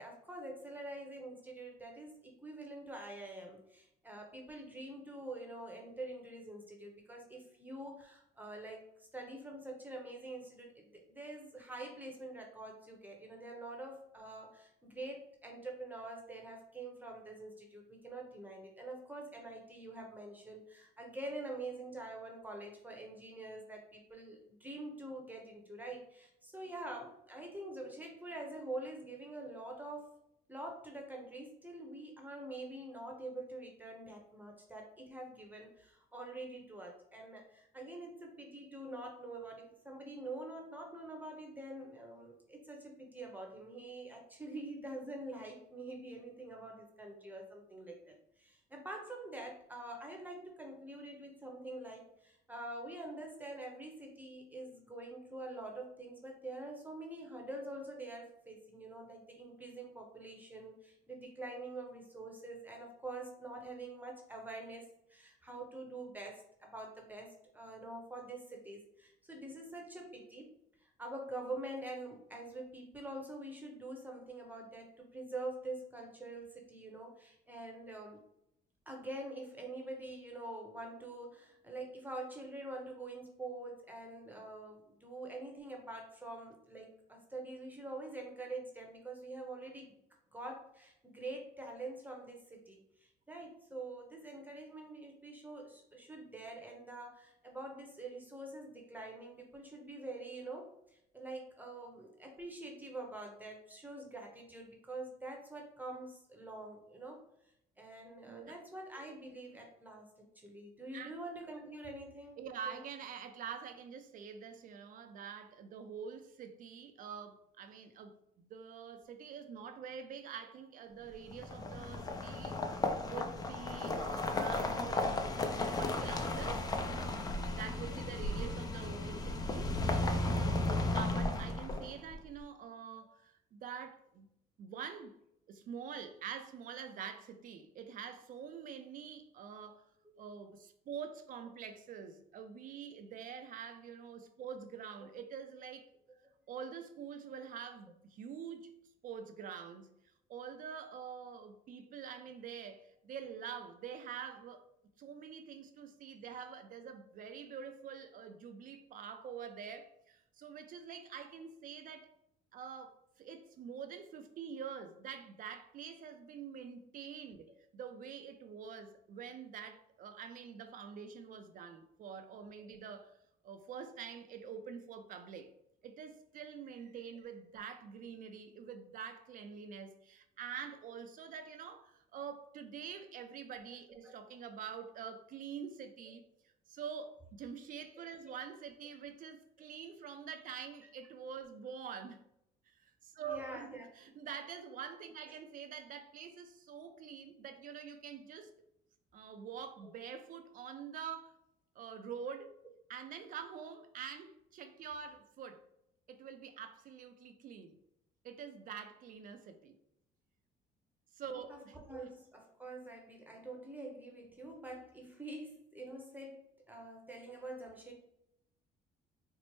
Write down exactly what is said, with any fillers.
Of course, Accelera is an institute that is equivalent to I I M. Uh, people dream to you know enter into this institute because if you uh, like study from such an amazing institute, it- there's high placement records you get. You know there are a lot of uh, great entrepreneurs that have came from this institute. We cannot deny it. And of course, M I T you have mentioned, again an amazing Tier One college for engineers that people dream to get into, right? So yeah, I think Jamshedpur as a whole is giving a lot of lot to the country. Still, we are maybe not able to return that much that it have given already to us. And again, it's a pity to not know about it. If somebody know not not known about it, then um, it's such a pity about him. He actually doesn't like maybe anything about his country or something like that. Apart from that, uh, I would like to conclude it with something like uh, we understand every city is going through a lot of things, but there are so many hurdles also they are facing, you know, like the increasing population, the declining of resources, and of course, not having much awareness how to do best about the best, uh, you know, for these cities. So, this is such a pity. Our government and as we people also we should do something about that to preserve this cultural city, you know, and um, again if anybody you know want to like if our children want to go in sports and uh, do anything apart from like uh, studies, we should always encourage them because we have already got great talents from this city, right? So this encouragement we, we show, should there. And the about this resources declining, people should be very you know like um, appreciative about that, shows gratitude because that's what comes along, you know, and uh, that's what I believe at last, actually. Do you, do you want to conclude anything Yeah, I before? can at last I can just say this, you know, that the whole city, uh, I mean, uh, the city is not very big. I think uh, the radius of the city would be uh, around uh, fifteen twenty kilometers. That would be the radius of the whole city. Uh, but I can say that, you know, uh, that one small, as small as that city, it has so many uh, uh, sports complexes. Uh, we there have, you know, sports ground. It is like all the schools will have huge sports grounds. All the uh, people, I mean, they they love, they have uh, so many things to see. They have a, there's a very beautiful uh, Jubilee Park over there, so which is like I can say that uh, it's more than fifty years that that place has been maintained the way it was when that uh, I mean the foundation was done for, or maybe the uh, first time it opened for public. It is still maintained with that greenery, with that cleanliness. And also that, you know, uh, today everybody is talking about a clean city. So Jamshedpur is one city which is clean from the time it was born. So Yeah, yeah. that is one thing I can say, that that place is so clean that, you know, you can just uh, walk barefoot on the uh, road and then come home and check your foot. It will be absolutely clean. It is that cleaner city. So Of course, of course, I be, I totally agree with you. But if we, you know, sit uh, telling about Jamshedpur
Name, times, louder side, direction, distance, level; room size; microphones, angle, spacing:
voice 1, 0.0-30.1 30.5-70.5 70.8-78.2 78.9-89.9 90.3-100.7 101.1-107.2 107.8-112.4 112.7-112.8 121.0-121.4 127.9-128.2 140.1-140.2 183.7-183.8 184.0-184.1 188.2-188.4 193.2-193.9 199.8-199.9 211.5-217.9, right 2 dB, 10° right, 0.7 m, -46 dB
voice 2, 108.3-108.6 110.9-111.1 112.4-126.7 127.5-129.7 130.3-130.7 130.9-134.3 134.6-135.2 135.5-139.9 140.2-145.9 146.5-149.9 150.3-154.6 155.0-162.1 162.5-173.2 173.4-175.5 175.8-186.2 186.7-192.2 192.7-198.5 199.1-201.4 201.8-202.5 202.9-205.6 206.1-207.8 208.2-209.7 211.1-211.8, right 7 dB, 55° right, 0.4 m, -46 dB
sound 1, 121.3-132.1, left 2 dB, 25° left, 0.4 m, -35 dB
4.3 x 2.0 x 3.0 m
cardioid pair, 110°, 17 cm